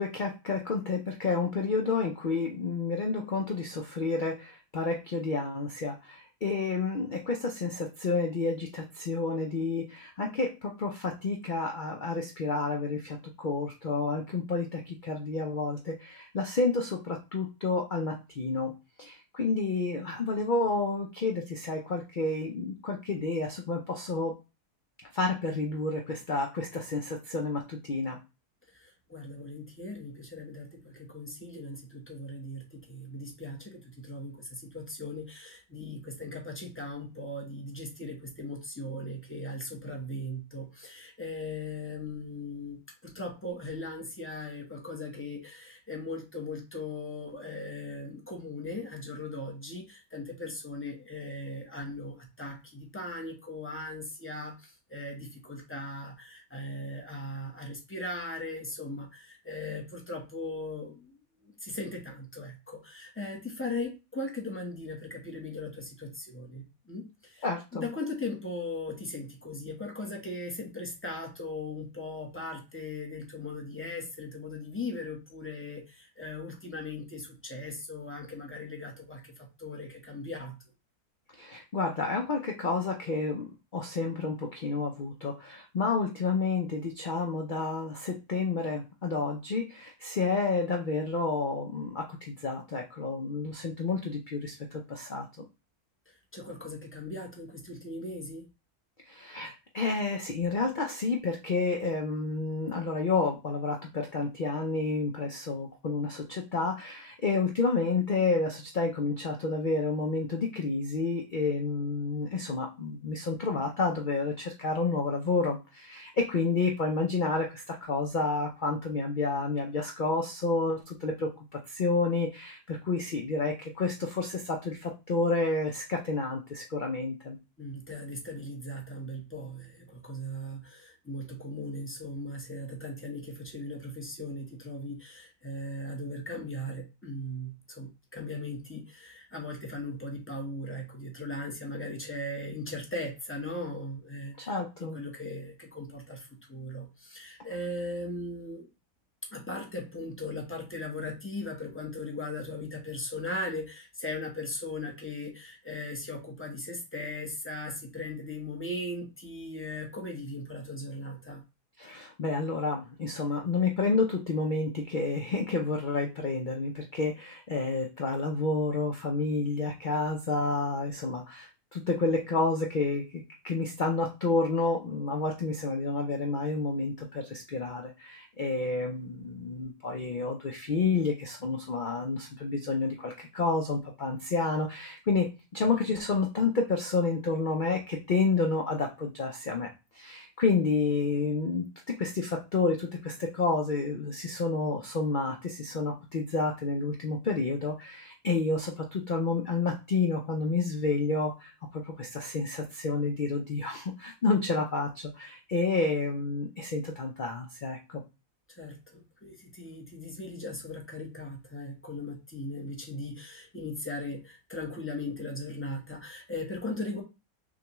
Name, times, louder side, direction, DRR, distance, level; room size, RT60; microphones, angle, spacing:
voice 1, 0.0-18.7 19.0-24.3 25.1-28.2 67.4-67.9 81.4-95.3 99.1-127.4 144.4-145.0 161.8-185.3 185.5-189.7 189.9-208.0, left 3 dB, 85° left, 2 dB, 0.4 m, -30 dB
voice 2, 28.7-67.4 67.7-80.5 96.1-98.5 127.6-144.6 144.9-148.7 149.3-161.4 208.5-217.0, left 2 dB, 10° left, 1 dB, 0.6 m, -38 dB
6.2 x 2.3 x 3.0 m, 0.28 s
omnidirectional pair, 1.6 m